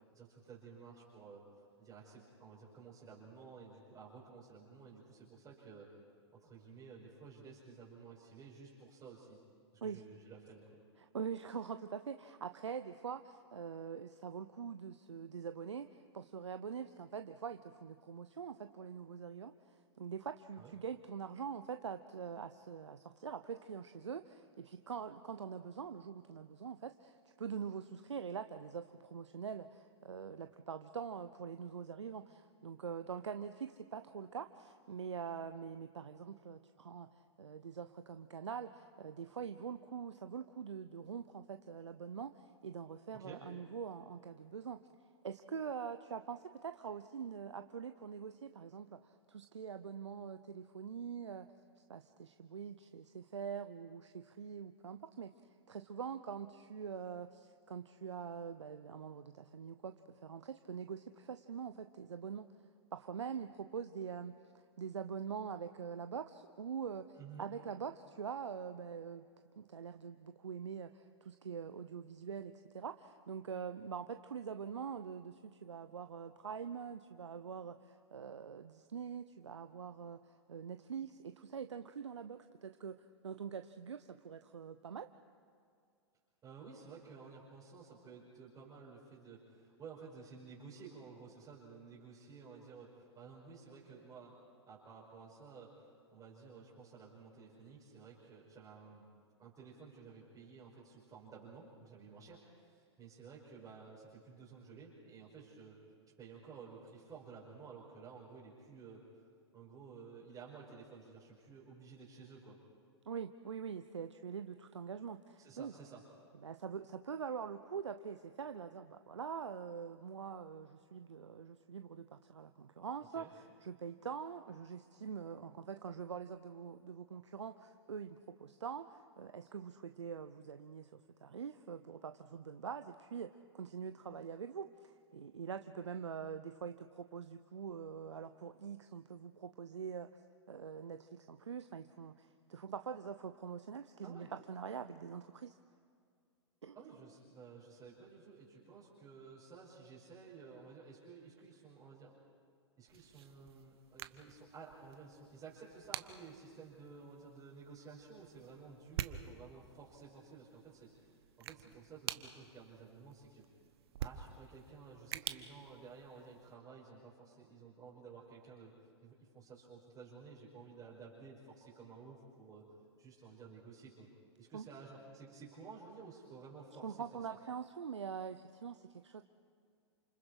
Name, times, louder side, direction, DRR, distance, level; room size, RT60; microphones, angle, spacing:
voice 1, 0.1-1.4 1.8-5.9 6.3-9.4 9.8-10.8 20.6-20.7 43.1-43.4 67.1-67.5 86.4-94.4 94.7-99.1 99.4-105.8 106.2-109.3 109.5-112.6 115.4-116.0 123.1-123.3 144.0-144.3 146.7-152.2 152.8-163.4 164.0-172.6 173.0-174.1 174.4-177.0, right 5 dB, 20° right, -6 dB, 5.5 m, -54 dB
voice 2, 11.0-44.8 45.2-51.5 51.9-62.5 62.9-64.3 64.8-67.1 67.4-69.3 69.6-83.0 83.2-85.1 113.0-115.7 116.4-140.1 140.5-145.6 146.6-146.7 174.5-174.7 176.8-179.2, right 7 dB, 80° right, 9 dB, 0.8 m, -44 dB
sound 1, 152.9-166.5, right 11 dB, 60° right, 1.1 m, -48 dB
29.5 x 27.5 x 5.0 m, 2.3 s
hypercardioid pair, 110°, 15 cm